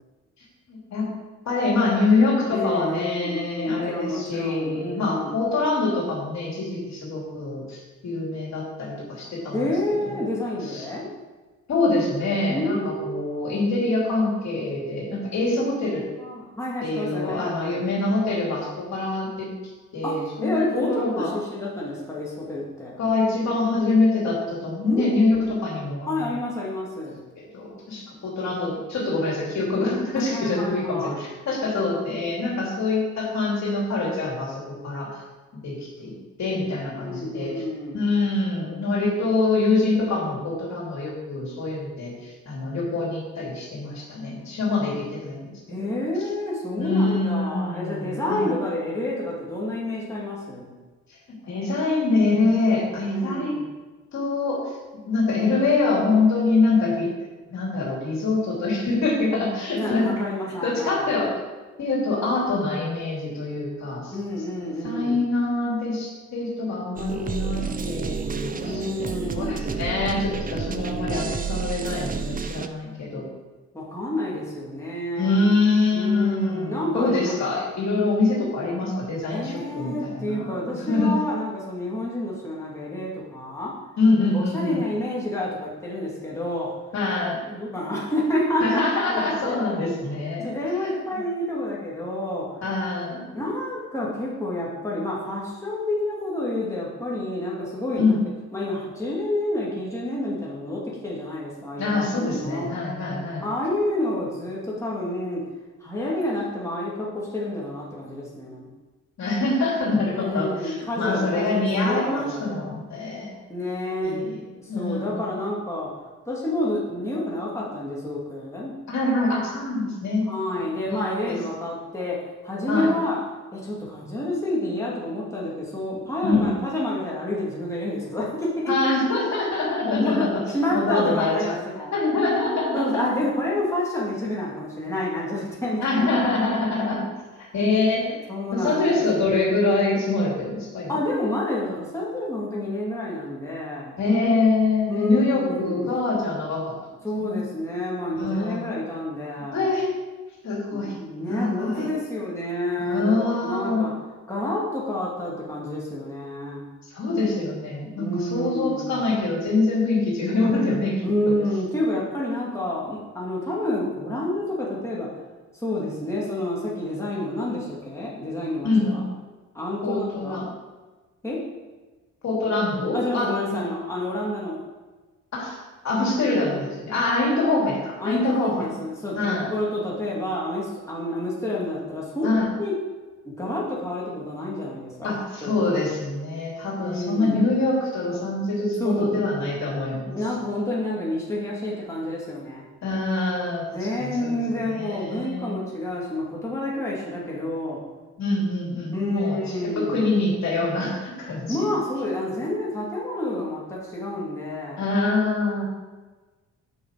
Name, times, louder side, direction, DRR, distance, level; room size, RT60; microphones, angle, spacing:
voice 1, 0.7-1.1 1.4-9.6 10.0-10.2 10.6-10.8 11.7-16.0 16.8-19.5 19.9-21.3 23.0-26.3 27.3-35.2 35.6-36.1 36.4-37.5 37.9-45.9 46.8-48.5 51.5-53.6 54.1-54.7 55.1-57.1 57.5-60.1 60.6-61.4 61.8-64.2 64.8-68.8 69.3-73.2 75.1-80.6 80.9-81.1 84.0-84.8 86.9-87.4 88.6-90.5 90.8-90.9 92.6-93.2 98.0-98.2 101.8-103.5 109.2-113.4 114.0-114.4 114.7-115.4 118.9-120.3 120.5-121.0 121.2-121.4 122.7-122.9 126.2-126.5 128.7-130.4 130.7-131.5 131.9-133.0 135.8-137.1 137.5-138.2 138.5-140.9 144.0-146.6 147.2-147.4 148.1-148.7 149.5-149.9 150.4-150.9 151.2-151.9 152.8-153.9 156.9-160.9 161.3-161.4 168.6-169.0 169.8-170.5 172.2-173.6 175.3-178.8 179.1-179.5 182.2-182.5 185.0-190.2 192.8-194.3 194.6-195.6 198.2-201.7 204.8-205.6, left 3 dB, 65° left, -4 dB, 2.9 m, -25 dB
voice 2, 2.5-5.3 9.5-11.1 12.5-13.2 16.2-17.9 20.0-20.1 20.4-23.0 24.8-25.2 26.1-27.2 30.1-31.2 37.0-38.0 45.7-50.7 53.1-53.6 59.7-61.1 64.1-65.2 68.5-69.8 73.7-75.3 75.9-77.3 79.3-83.7 84.3-86.7 87.5-88.8 89.1-89.5 90.4-92.5 93.3-98.2 98.5-102.7 103.4-105.4 105.8-108.7 110.1-112.6 113.5-114.3 114.6-115.9 116.3-118.7 120.2-122.2 122.4-123.2 123.5-128.7 130.0-130.1 130.5-131.9 132.7-136.1 138.3-139.0 140.9-144.0 144.9-145.9 147.0-149.7 150.7-153.9 154.3-156.7 158.0-158.9 161.0-165.1 165.6-169.0 169.5-170.5 171.2-171.4 172.9-174.6 178.0-182.7 183.2-185.1 185.4-185.6 186.8-187.5 188.8-189.2 190.1-192.7 193.7-197.8 198.9-200.0 201.5-204.9, left 1 dB, 10° left, -6 dB, 2.6 m, -29 dB
sound 1, 67.0-72.7, right 6 dB, 30° right, 0.6 m, -30 dB
7.6 x 5.7 x 4.9 m, 1.3 s
cardioid pair, 80°, 30 cm